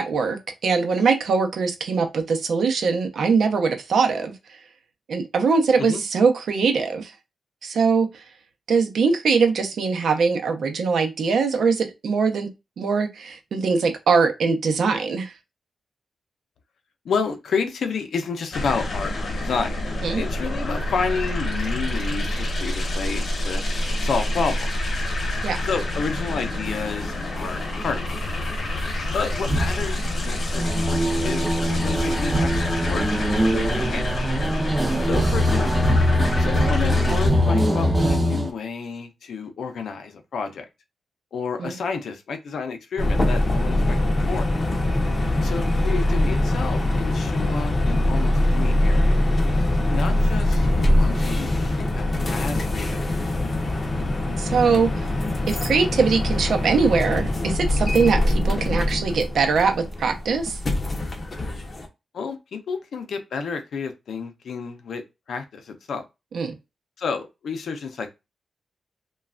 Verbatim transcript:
at work, and one of my coworkers came up with a solution I never would have thought of. And everyone said it was hmm so creative. So, does being creative just mean having original ideas, or is it more than more than things like art and design? Well, creativity isn't just about art or design. Hmm? It's really about finding new ways or creative ways to solve problems. Yeah. So, original ideas aren't hard. But what matters is the way you work and the way you handle it. So, for example, someone at work might come up with a new way to organize a project, or a Mhm. scientist might design an experiment that no one expected before. So creativity itself can show up in almost any area, not just the ones we think of as creative. So, if creativity can show up anywhere, is it something that people can actually get better at with practice? Well, people can get better at creative thinking with practice itself. Mm. So research in psych-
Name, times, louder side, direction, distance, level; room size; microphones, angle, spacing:
voice 1, 0.0-4.3 5.1-7.1 7.6-8.2 8.7-12.5 12.8-15.3 20.0-20.2 25.4-25.6 41.6-41.7 54.4-55.1 55.5-60.6 66.3-66.6, right 5 dB, 70° right, 0.6 m, -22 dB
voice 2, 17.0-19.7 20.1-23.6 24.0-24.7 25.6-28.0 29.1-34.1 35.0-35.9 36.4-40.7 41.3-44.5 45.4-49.1 49.9-53.0 62.1-65.0 65.3-66.0 67.0-68.1, left 5 dB, 70° left, 0.5 m, -30 dB
sound 1, 18.5-37.3, left 1 dB, 55° left, 0.9 m, -27 dB
sound 2, 29.5-38.5, equal, 15° right, 0.5 m, -22 dB
sound 3, 43.0-61.9, left 1 dB, 30° left, 0.6 m, -23 dB
3.1 x 2.3 x 2.4 m
wide cardioid pair, 160°, 0 cm